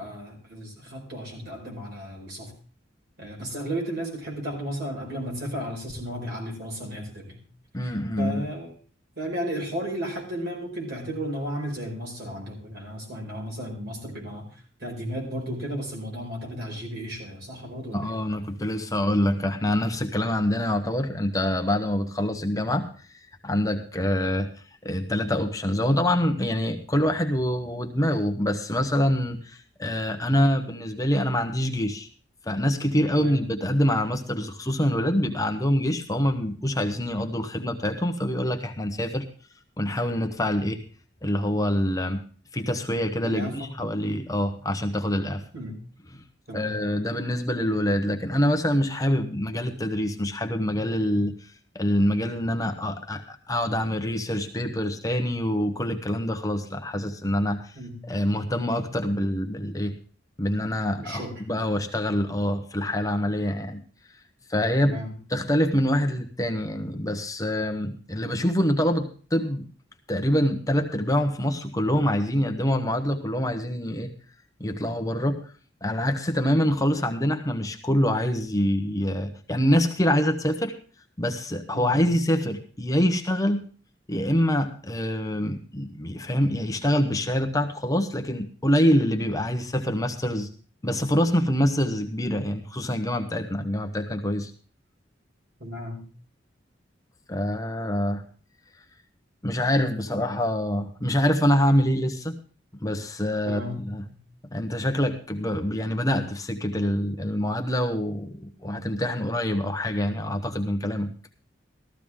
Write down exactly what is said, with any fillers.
خدته عشان تقدم على السفر. آه، بس اغلبيه الناس بتحب تاخده مثلا قبل ما تسافر على اساس ان هو بيعلي فرصها ان هي تتقبل. ف امم. فاهم يعني الحوار الى حد ما ممكن تعتبره ان هو عامل زي الماستر عندكم. يعني انا اسمع ان هو مثلا الماستر بيبقى تقديمات برضو وكده، بس الموضوع معتمد على الجي بي اي شويه، صح برضه ولا اه، ايه؟ انا كنت لسه هقول لك احنا نفس الكلام عندنا. يعتبر انت بعد ما بتخلص الجامعة عندك ثلاثة اوبشنز. هو طبعا يعني كل واحد و- ودماغه. بس مثلا آه، انا بالنسبة لي انا ما عنديش جيش. فناس كتير قوي من اللي بتقدم على ماسترز خصوصا الولاد بيبقى عندهم جيش، فهم ما بيبقوش عايزين يقضوا الخدمة بتاعتهم، فبيقول لك احنا نسافر ونحاول ندفع الايه اللي هو ال- في تسوية كده للجيش الاعفاء. حوالي اه عشان تاخد الإعفاء. مم. تمام. آه، ده بالنسبة للولاد. لكن أنا مثلا مش حابب مجال التدريس، مش حابب مجال ال- المجال إن أنا أ- أ- أقعد أعمل ريسيرش بيبرز تاني وكل الكلام ده. خلاص لا، حاسس إن أنا مم. آه، مهتم أكتر بال بالإيه بإن أنا بالشغل. أخرج بقى وأشتغل أه في الحياة العملية يعني. فهي تمام. بتختلف من واحد للتاني يعني. بس آم، اللي بشوفه إن طلبة الطب تقريبا تلات أرباعهم في مصر كلهم عايزين يقدموا على المعادلة، كلهم عايزين ي- إيه يطلعوا بره. على عكس تماما خالص عندنا، احنا مش كله عايز ي... ي- يعني ناس كتير عايزة تسافر، بس هو عايز يسافر يا يشتغل يا اما آم، فاهم، يا يشتغل بالشهادة بتاعته خلاص. لكن قليل اللي بيبقى عايز يسافر ماسترز. بس فرصنا في الماسترز كبيرة يعني، خصوصا الجامعة بتاعتنا الجامعة بتاعتنا كويسة. تمام. ف مش عارف بصراحة. مش عارف انا هعمل ايه لسه. بس آه، تمام. انت شكلك ب... يعني بدأت في سكة ال- المعادلة و... وهتمتحن قريب او حاجة يعني، اعتقد من كلامك.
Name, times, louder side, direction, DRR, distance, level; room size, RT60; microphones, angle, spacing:
voice 1, 0.0-2.5 3.2-7.4 7.8-8.7 9.2-14.5 14.8-18.1 33.1-33.4 43.2-43.7 45.5-45.8 46.5-46.8 57.7-57.9 61.0-61.4 64.8-65.1 81.7-82.0 95.6-96.0 103.4-103.8 104.1-104.2, equal, 60° right, -1 dB, 4.9 m, -34 dB
voice 2, 7.7-8.4 17.9-22.9 23.1-24.5 24.8-32.1 32.4-39.3 39.8-40.8 41.2-42.2 42.5-45.4 46.1-46.2 46.5-57.7 58.1-60.0 60.4-63.8 64.5-65.0 65.3-69.7 70.1-74.1 74.6-75.5 75.8-80.7 81.2-83.6 84.1-90.5 90.8-94.5 97.3-98.2 99.4-102.4 102.8-104.0 104.5-111.1, equal, 20° left, 6 dB, 1.0 m, -25 dB
14.0 x 14.0 x 3.7 m, 0.39 s
head